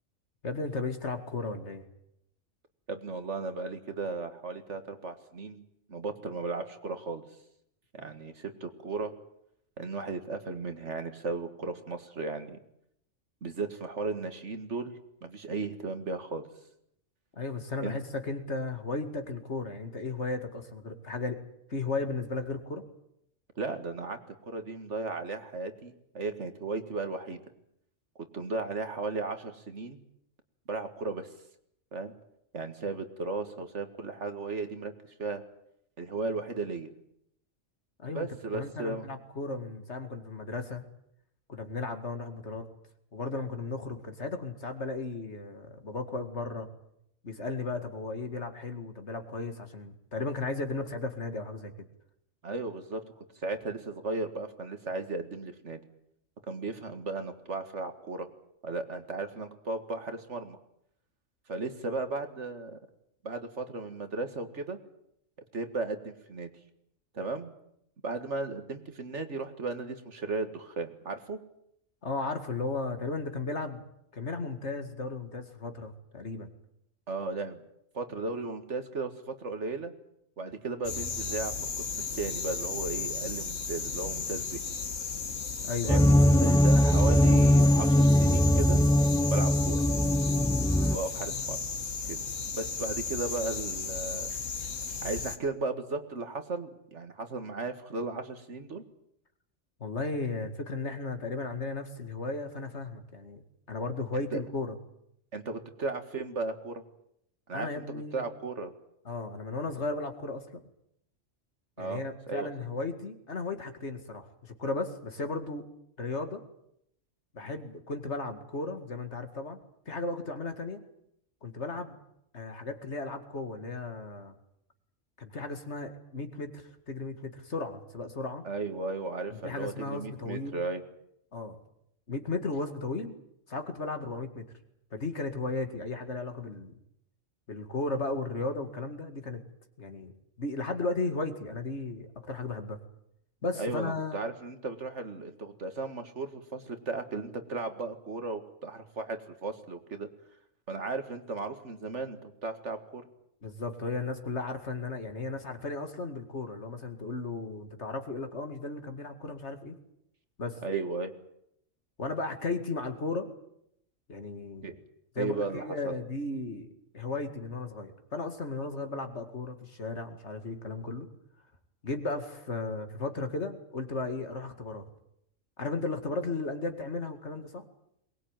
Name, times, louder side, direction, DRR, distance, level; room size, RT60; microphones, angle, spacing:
voice 1, 0.4-1.9 17.3-21.4 21.7-22.8 38.0-38.3 38.5-40.8 41.5-42.7 43.1-46.7 47.2-51.9 72.0-73.8 74.1-76.5 85.6-86.1 99.8-103.4 103.7-104.7 107.5-108.3 109.1-110.4 111.8-115.6 116.0-116.4 117.3-119.6 119.9-120.8 121.4-122.0 122.3-124.3 125.2-128.5 129.3-130.6 131.3-131.6 132.1-133.1 133.5-134.5 134.9-136.7 137.5-139.4 139.8-140.1 140.4-142.8 143.4-144.2 153.4-159.8 160.4-160.6 162.0-163.3 164.1-164.8 165.2-166.7 166.9-171.1 171.8-174.8 175.6-177.6, left 3 dB, 60° left, 7 dB, 2.5 m, -35 dB
voice 2, 2.9-5.6 5.9-7.2 7.9-9.1 9.8-12.6 13.4-16.4 17.8-17.9 23.6-27.4 28.3-30.0 30.7-31.3 31.9-32.1 32.5-34.9 35.2-35.4 36.0-36.9 38.1-39.1 52.4-53.0 53.4-55.8 56.5-58.3 58.6-60.6 61.5-62.8 63.2-64.8 65.5-66.5 67.1-67.5 68.0-71.4 77.1-77.6 77.9-79.9 80.4-84.6 85.8-88.8 89.3-89.8 90.9-91.6 92.1-92.2 92.6-94.3 95.0-98.8 104.3-104.4 105.3-106.8 107.5-108.7 111.8-112.5 128.4-130.8 143.6-150.1 150.7-153.1 160.6-161.1 164.6-164.7 165.2-165.9, right 3 dB, 65° right, 8 dB, 2.2 m, -35 dB
sound 1, 80.8-95.4, left 5 dB, 80° left, 1.9 m, -35 dB
sound 2, 85.9-91.0, left 1 dB, 5° left, 0.6 m, -21 dB
22.0 x 20.0 x 9.0 m, 0.75 s
omnidirectional pair, 1.3 m